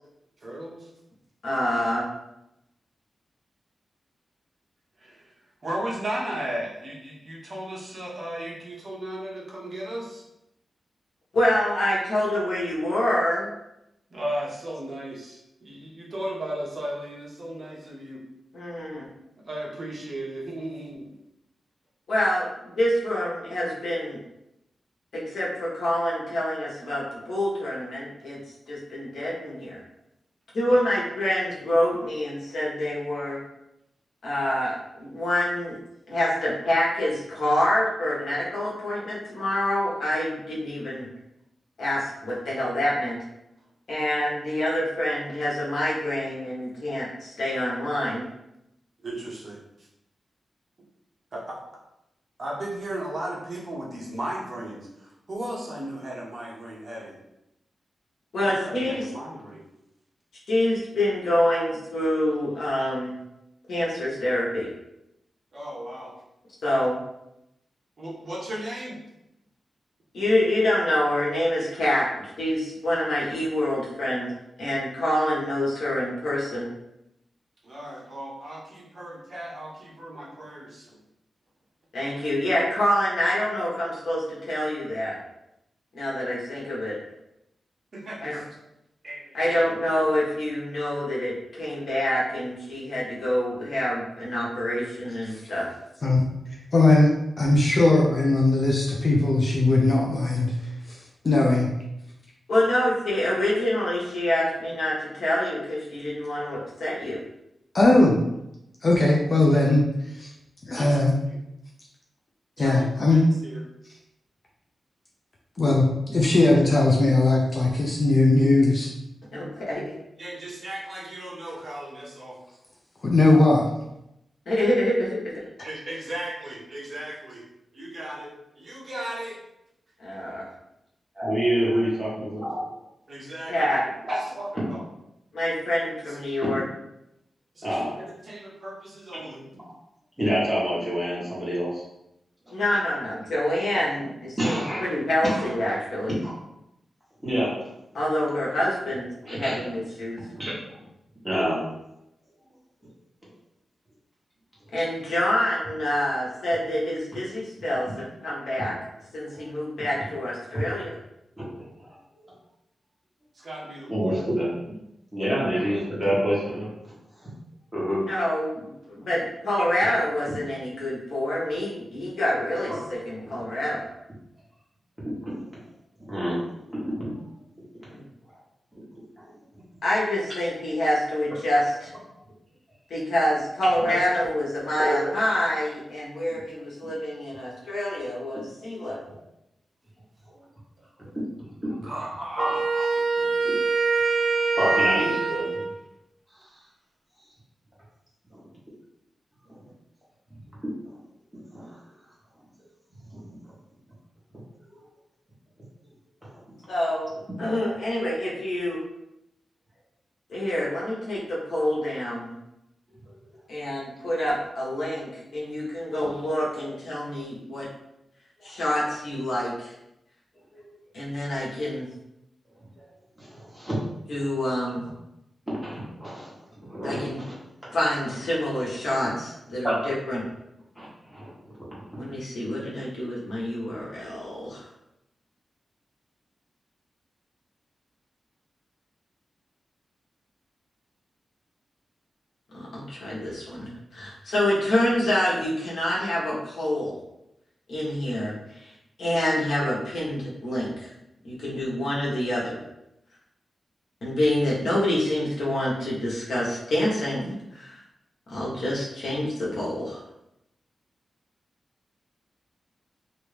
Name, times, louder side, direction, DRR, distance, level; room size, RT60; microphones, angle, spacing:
voice 1, 0.4-0.8 5.0-5.3 5.6-10.2 14.1-18.2 19.2-21.1 30.7-30.8 49.0-49.6 51.3-51.6 52.4-57.2 58.5-59.6 65.5-66.1 68.0-69.0 77.6-81.0 87.9-88.4 89.0-89.7 110.7-111.0 111.3-111.4 112.6-113.6 120.2-122.4 125.6-127.4 127.7-129.4 131.7-131.9 133.1-134.8 137.6-139.4 163.3-164.1 165.4-165.5 183.9-184.0 191.8-193.1, right 1 dB, 45° right, -3 dB, 0.9 m, -36 dB
voice 2, 1.4-2.0 11.3-13.5 18.5-19.1 22.1-24.2 25.1-28.4 28.7-29.8 30.5-33.4 34.2-34.7 35.0-35.8 36.1-41.1 41.8-43.2 43.9-48.2 58.3-59.1 60.5-63.2 63.7-64.7 66.6-67.0 70.1-72.1 72.4-76.7 81.9-85.2 85.9-87.0 88.2-88.4 89.3-95.7 102.5-107.2 119.3-119.9 124.5-125.2 130.0-130.4 133.5-133.8 135.3-136.6 142.5-146.1 147.9-150.2 154.7-158.7 159.1-160.9 168.1-173.8 177.9-178.0 179.8-181.9 182.9-189.1 206.7-207.1 207.4-208.8 210.3-212.4 213.5-217.7 218.4-219.7 220.9-221.9 224.1-224.8 226.8-227.2 227.7-230.2 232.0-234.7 242.5-247.0 247.7-248.3 248.6-248.7 249.0-250.9 251.2-252.6 254.0-257.8 258.3-260.0, left 1 dB, 85° left, -5 dB, 1.2 m, -26 dB
voice 3, 96.7-97.1 97.4-100.5 101.2-101.7 107.7-108.2 108.8-109.8 110.2-110.3 110.7-111.2 112.6-113.2 115.6-118.9 123.0-123.7, left 2 dB, 40° left, -2 dB, 0.5 m, -19 dB
voice 4, 131.2-132.7 134.1-134.2 137.6-137.9 140.2-141.8 144.4-144.8 145.2-145.5 146.1-146.3 147.2-147.5 149.2-149.6 150.3-150.8 151.2-151.6 159.3-159.5 160.5-160.6 161.4-161.9 163.9-164.6 165.1-166.9 167.7-168.0 175.0-175.3 176.1-176.4 176.7-177.2 178.7-178.8 184.8-185.0 191.0-191.3 191.6-191.9 192.4-192.5 193.2-193.5 194.6-195.6 198.3-198.4 200.6-201.0 201.5-201.8 204.7-204.8 220.5-220.7 223.2-223.8 225.5-227.3 229.6-229.8 230.8-231.3 231.7-232.0, equal, 5° right, -8 dB, 1.4 m, -28 dB
Wind instrument woodwind instrument, 192.4-195.7, right 4 dB, 80° right, 0.7 m, -24 dB
2.9 x 2.6 x 3.3 m, 0.85 s
wide cardioid pair, 125°, 0 cm